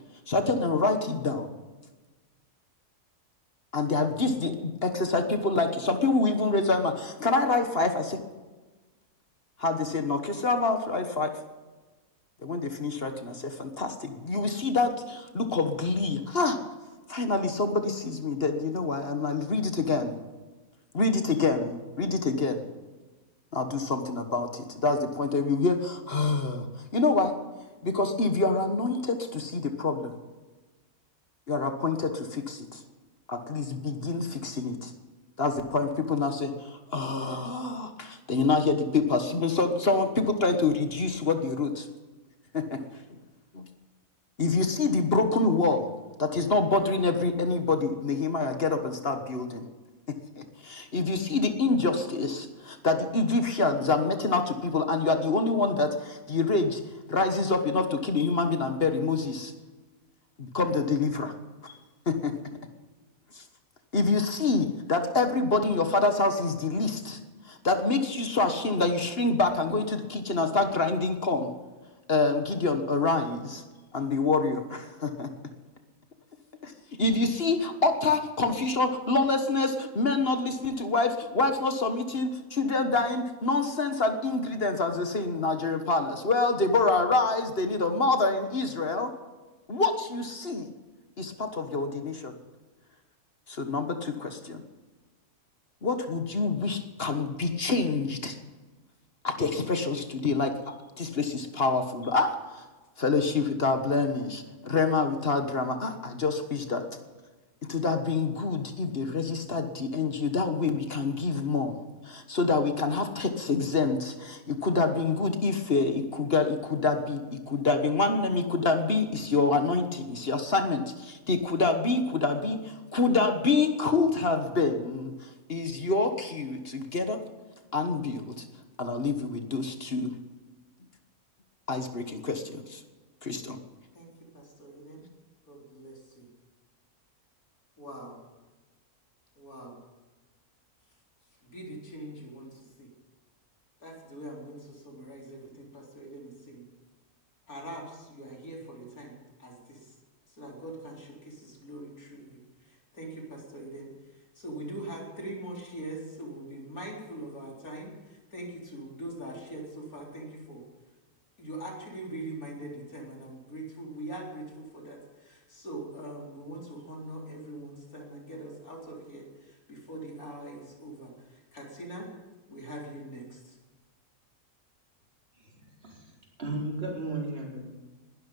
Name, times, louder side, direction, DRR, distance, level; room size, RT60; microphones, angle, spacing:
voice 1, 0.3-1.5 3.7-8.2 9.6-11.4 12.4-16.6 17.1-20.2 20.9-22.6 23.5-26.7 26.9-27.4 27.8-30.2 31.5-32.8 33.3-34.9 35.4-41.8 42.5-42.8 43.5-43.6 44.4-45.9 46.2-49.6 50.4-56.8 57.1-59.5 60.4-61.3 61.6-61.7 62.1-62.3 63.3-63.4 63.9-67.2 67.5-71.5 72.1-73.6 73.9-75.3 76.6-76.7 77.0-89.1 89.7-90.7 91.2-92.3 93.5-94.6 95.8-98.4 99.2-102.6 103.0-106.9 107.7-111.8 112.0-125.1 125.5-127.2 127.7-128.4 128.8-130.1 131.7-132.8 133.2-133.6, left 3 dB, 45° left, 7 dB, 1.5 m, -26 dB
voice 2, 133.9-135.1 135.5-136.3 137.8-138.2 139.3-139.8 141.4-142.9 143.8-146.7 147.5-149.9 150.3-160.6 161.4-172.1 172.5-173.6, right 1 dB, 75° left, -1 dB, 4.4 m, -42 dB
voice 3, 175.4-177.6, right 2 dB, 40° right, -2 dB, 4.5 m, -35 dB
20.0 x 12.5 x 5.4 m, 1.2 s
omnidirectional pair, 1.6 m